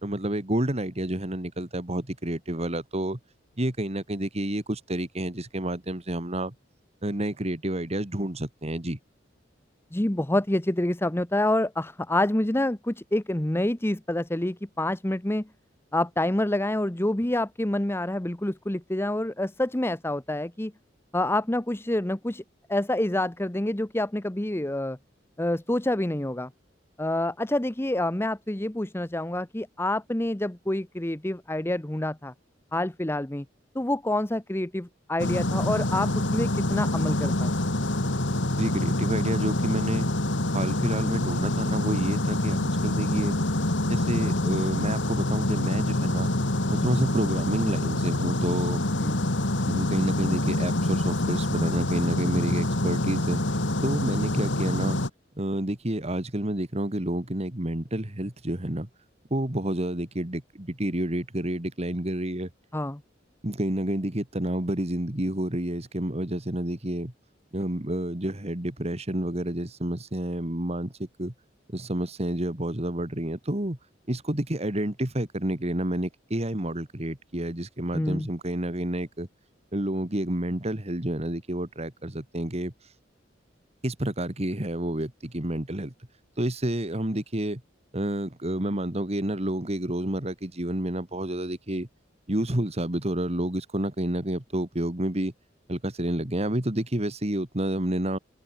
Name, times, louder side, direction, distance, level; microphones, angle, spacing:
voice 1, 0.0-3.2 3.6-6.5 7.0-9.0 38.6-40.1 40.5-43.4 43.9-46.3 46.7-48.9 49.7-53.4 53.8-55.0 55.4-58.9 59.3-62.5 63.4-67.1 67.5-71.3 71.7-73.8 74.1-79.3 79.7-82.7 83.8-85.9 86.4-87.6 87.9-91.9 92.3-95.3 95.7-98.2, right 1 dB, 35° right, 2.5 m, -29 dB
voice 2, 9.9-15.5 15.9-20.7 21.1-22.4 22.7-25.0 25.4-26.5 27.0-32.3 32.7-33.4 33.7-37.6 49.0-49.2 62.7-63.0 77.9-78.3, left 1 dB, 15° left, 0.9 m, -27 dB
sound 1, 35.2-55.1, left 1 dB, 80° left, 2.5 m, -26 dB
head